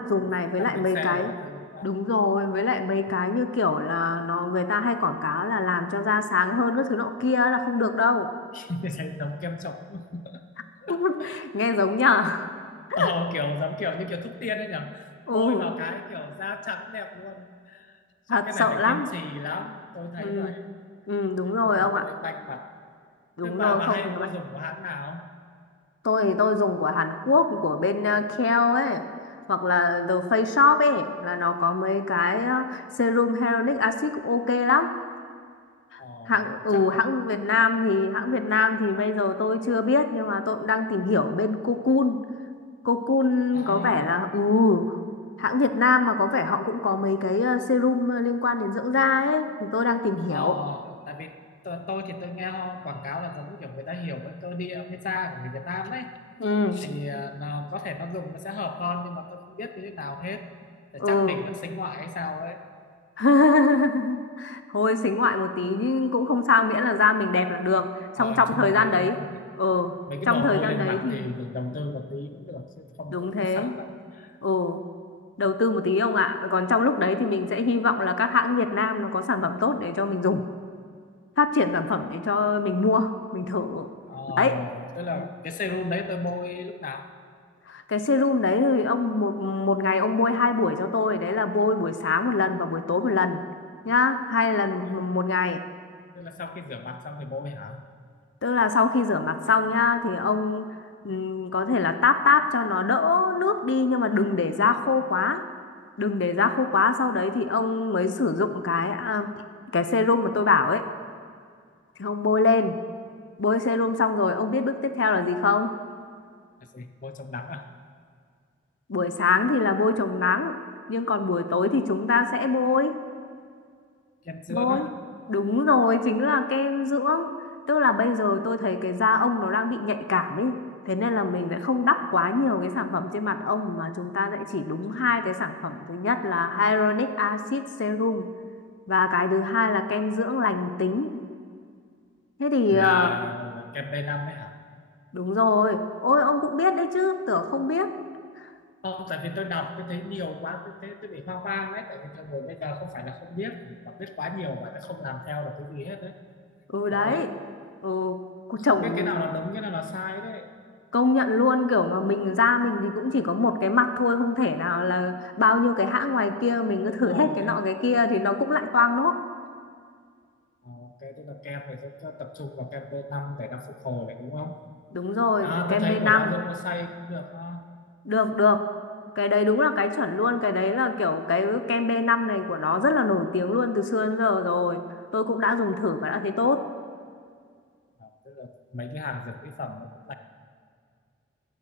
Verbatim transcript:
dùng này với lại mấy cái đúng rồi, với lại mấy cái như kiểu là nó người ta hay quảng cáo là làm cho da sáng hơn cái thứ nọ kia là không được đâu. Giống kem chống. Nghe giống nhở. Ờ, kiểu giống kiểu như kiểu thuốc tiên đấy nhở. Ôi vào cái kiểu da trắng đẹp luôn. Thật sợ lắm. Trì lắm, tôi thấy ừ. vậy. Ừ đúng rồi ông ạ. Bạch mặt. Đúng rồi, không hay có dùng của hãng nào? Tôi thì tôi dùng của Hàn Quốc, của bên uh, Kiehl ấy, hoặc là The Face Shop ấy, là nó có mấy cái uh, serum hyaluronic acid cũng ok lắm. Ờ, hãng ừ, hãng Việt Nam thì hãng Việt Nam thì bây giờ tôi chưa biết, nhưng mà tôi cũng đang tìm hiểu bên Cocoon. Cocoon có vẻ là ừ, hãng Việt Nam mà có vẻ họ cũng có mấy cái uh, serum liên quan đến dưỡng da ấy, thì tôi đang tìm hiểu. Ờ, tại vì tôi, tôi thì tôi nghe quảng cáo là giống kiểu người ta hiểu cái cơ địa cái da của người Việt Nam ấy, ừ. thì uh, nó có thể nó dùng nó sẽ hợp hơn, nhưng mà tôi không biết như thế nào hết. Để chắc ừ. mình vẫn xính ngoại hay sao ấy. Thôi xính ngoại một tí nhưng cũng không sao, miễn là da mình đẹp là được. Trong ờ, trong thời gian đấy ừ, trong thời gian đấy thì mình đầu tư một tí cũng được, không đúng thế. Ừ, đầu tư một tí ông ạ. À. Còn trong lúc đấy thì mình sẽ hy vọng là các hãng Việt Nam nó có sản phẩm tốt để cho mình dùng, phát triển sản phẩm để cho mình mua, mình thử. À, đấy. Tức là cái serum đấy tôi bôi lúc nào? Cái serum đấy thì ông một, một ngày ông bôi hai buổi cho tôi. Đấy là bôi buổi sáng một lần và buổi tối một lần nhá, hai lần một ngày. Tức là sau khi rửa mặt xong thì bôi hả? Tức là sau khi rửa mặt xong nhá, thì ông um, có thể là táp táp cho nó đỡ nước đi, nhưng mà đừng để da khô quá. Đừng để da khô quá, sau đấy thì ông mới sử dụng cái uh, cái serum mà tôi bảo ấy. Thì ông bôi lên. Bôi serum xong rồi, ông biết bước tiếp theo là gì không? Bôi chống nắng à? Buổi sáng thì là bôi chống nắng, nhưng còn buổi tối thì chúng ta sẽ bôi kem dưỡng. Bôi. Đúng rồi, chính là kem dưỡng. Tức là bây giờ tôi thấy cái da ông nó đang bị nhạy cảm ấy, thế nên là mình sẽ không đắp quá nhiều cái sản phẩm trên mặt ông, mà chúng ta sẽ chỉ đúng hai cái sản phẩm. Thứ nhất là hyaluronic acid serum, và cái thứ hai là kem dưỡng lành tính. Thế thì là uh, kem B năm đấy hả? Đúng rồi. Ôi ông cũng biết đấy chứ, tưởng không biết. Không, tại vì tôi đọc tôi thấy nhiều quá, tôi thấy tôi bị hoang mang đấy. Tại vì tôi ngồi bây giờ không phải là không biết, mà biết quá nhiều mà tôi không làm theo được cái gì hết đấy. Ừ đấy. Ừ, chồng cái nào là đúng, cái nào là sai đấy. Công nhận luôn, kiểu mà mình da mình thì cũng chỉ có một cái mặt thôi, không thể nào là bao nhiêu cái hãng ngoài kia mình cứ thử ừ, hết cái nọ cái kia thì nó cũng lại toang nốt. Ok, tức là kem này sẽ tập trung vào kem B năm để nó phục hồi lại đúng không? Đúng rồi, à, kem B năm được, được được cái đấy đúng là cái chuẩn luôn. Cái đấy là kiểu cái kem B năm này của nó rất là nổi tiếng luôn từ xưa đến giờ rồi. Tôi cũng đã dùng thử và đã thấy tốt. À, tức là mấy cái hàng dược mỹ phẩm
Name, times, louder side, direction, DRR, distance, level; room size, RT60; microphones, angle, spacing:
voice 1, 0.0-1.3 1.8-8.3 10.9-12.5 12.9-13.1 15.3-15.7 18.3-19.1 20.2-20.5 21.1-22.0 23.4-24.3 26.0-29.1 29.5-34.9 35.9-36.0 36.3-42.2 42.8-45.0 45.4-50.5 56.4-56.9 61.0-61.3 63.2-69.2 69.6-69.9 70.3-71.3 73.1-73.7 74.4-74.8 75.4-80.4 81.4-83.9 84.4-84.5 85.2-85.3 87.7-93.4 93.8-95.6 98.4-100.7 101.0-105.4 106.0-109.3 109.7-110.8 112.0-112.8 113.4-115.7 118.9-120.6 120.9-123.0 124.5-124.9 125.3-127.3 127.7-130.6 130.9-138.3 138.9-141.2 142.4-143.1 145.1-147.9 156.7-157.3 157.8-158.2 158.5-159.1 160.9-169.2 174.9-176.3 178.1-178.7 179.2-184.8 185.1-186.6, left 4 dB, 85° left, 11 dB, 0.7 m, -23 dB
voice 2, 0.6-1.9 8.5-10.4 10.8-11.4 13.0-18.0 18.3-20.7 21.4-22.7 23.4-25.3 36.0-36.3 36.7-37.0 43.5-44.1 50.3-51.4 51.6-56.1 56.8-60.4 60.9-62.6 68.2-69.4 70.1-74.4 84.1-87.1 94.9-95.0 96.2-97.8 116.7-117.7 124.2-124.9 142.7-144.6 148.8-156.2 156.9-157.3 158.7-160.5 166.9-167.6 170.6-174.6 175.3-177.7 188.0-190.1, left 3 dB, 45° left, 9 dB, 0.6 m, -33 dB
15.5 x 10.0 x 5.9 m, 2.1 s
head